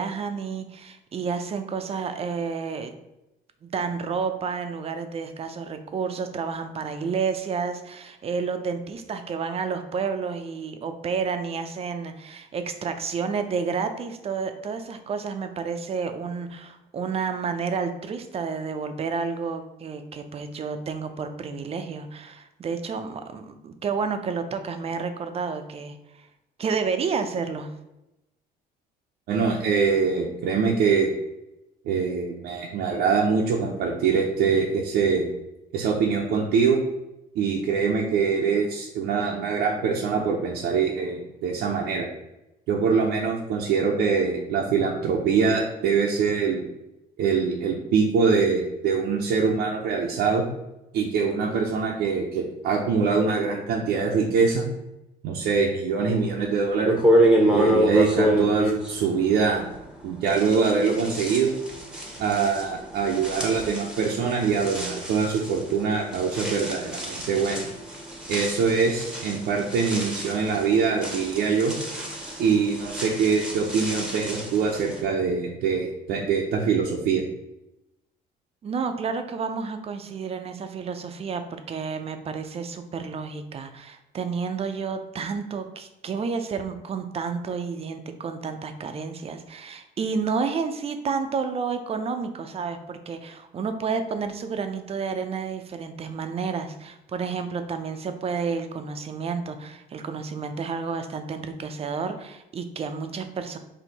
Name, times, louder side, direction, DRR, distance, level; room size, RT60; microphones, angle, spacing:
voice 1, 0.0-2.9 3.6-26.3 26.6-27.7 78.6-103.6, right 5 dB, 35° right, 8 dB, 0.5 m, -30 dB
voice 2, 29.3-31.1 31.8-35.3 35.7-36.8 37.3-42.1 42.7-46.7 47.2-50.4 50.9-54.6 55.2-57.0 57.5-59.7 60.0-61.5 62.2-67.7 68.3-71.7 72.4-77.2, right 5 dB, 80° right, -2 dB, 0.7 m, -23 dB
sound 1, 56.3-56.4 56.8-59.9 60.3-75.0, equal, 5° right, 1.0 m, -27 dB
4.4 x 2.8 x 4.0 m, 0.93 s
cardioid pair, 110°, 17 cm